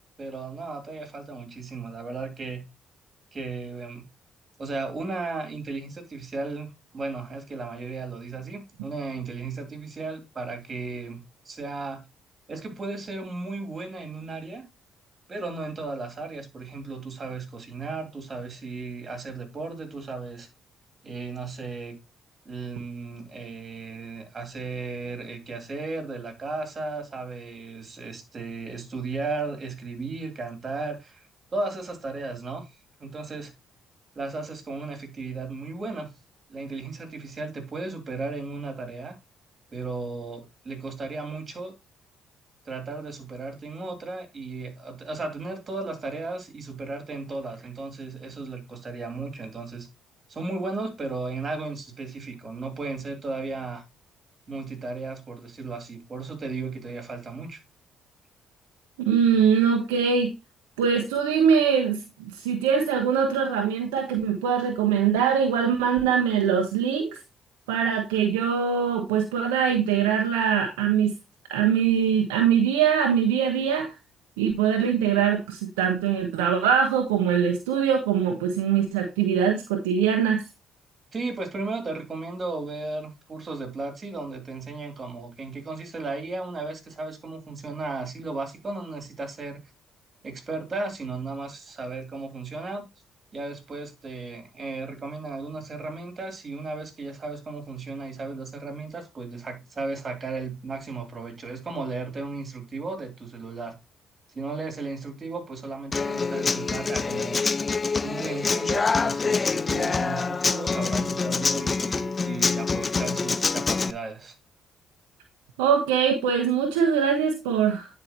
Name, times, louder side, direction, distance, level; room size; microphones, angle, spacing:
voice 1, 0.2-2.6 3.3-4.0 4.6-12.0 12.5-14.6 15.3-20.5 21.0-22.0 22.4-31.3 31.5-32.6 33.0-33.5 34.1-36.1 36.5-39.2 39.7-41.7 42.6-49.9 50.3-53.8 54.5-57.6 81.1-89.6 90.2-92.9 93.3-103.7 104.3-107.4 108.0-114.3, right 3 dB, 40° right, 3.0 m, -35 dB
voice 2, 59.0-60.3 60.8-67.2 67.7-71.1 71.5-73.9 74.4-80.4 115.6-117.9, right 7 dB, 85° right, 1.1 m, -22 dB
Human voice / Acoustic guitar, 105.9-113.9, left 4 dB, 35° left, 0.4 m, -26 dB
9.9 x 4.9 x 2.9 m
hypercardioid pair, 50°, 0 cm